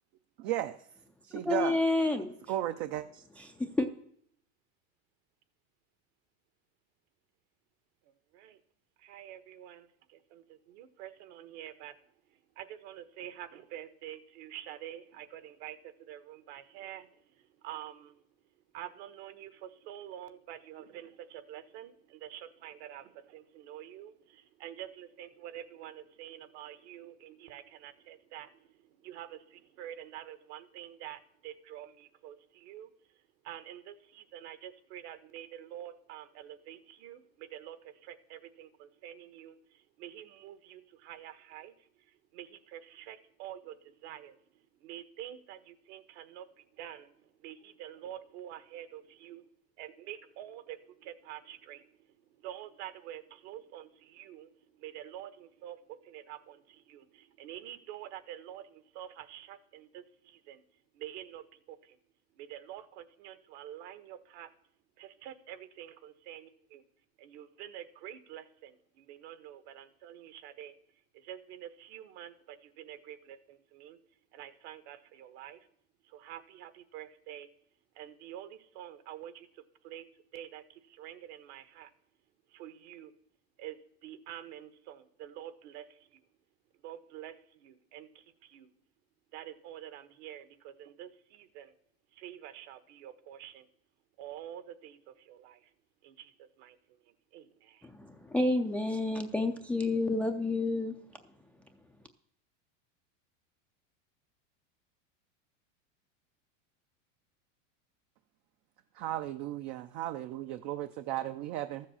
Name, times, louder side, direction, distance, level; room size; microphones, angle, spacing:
voice 1, 0.4-0.8 1.2-1.8 2.5-3.3 109.0-111.9, right 13 dB, 45° right, 0.6 m, -35 dB
voice 2, 1.3-2.5 3.4-3.9 97.8-101.2, left 2 dB, 5° left, 0.4 m, -30 dB
voice 3, 9.0-11.9 12.6-18.2 18.7-28.5 28.9-32.9 33.4-41.7 42.3-44.4 44.8-46.5 46.8-49.4 49.8-51.9 52.4-60.6 60.9-62.0 62.4-64.5 65.0-66.8 67.2-70.7 71.1-74.0 74.3-75.6 76.1-77.5 77.9-80.0 80.3-81.9 82.5-83.1 83.6-86.2 86.8-88.7 89.3-91.7 92.1-93.7 94.2-95.7 96.0-96.8 97.3-97.9, right 11 dB, 60° right, 1.4 m, -47 dB
13.5 x 7.5 x 7.1 m
supercardioid pair, 145°, 39 cm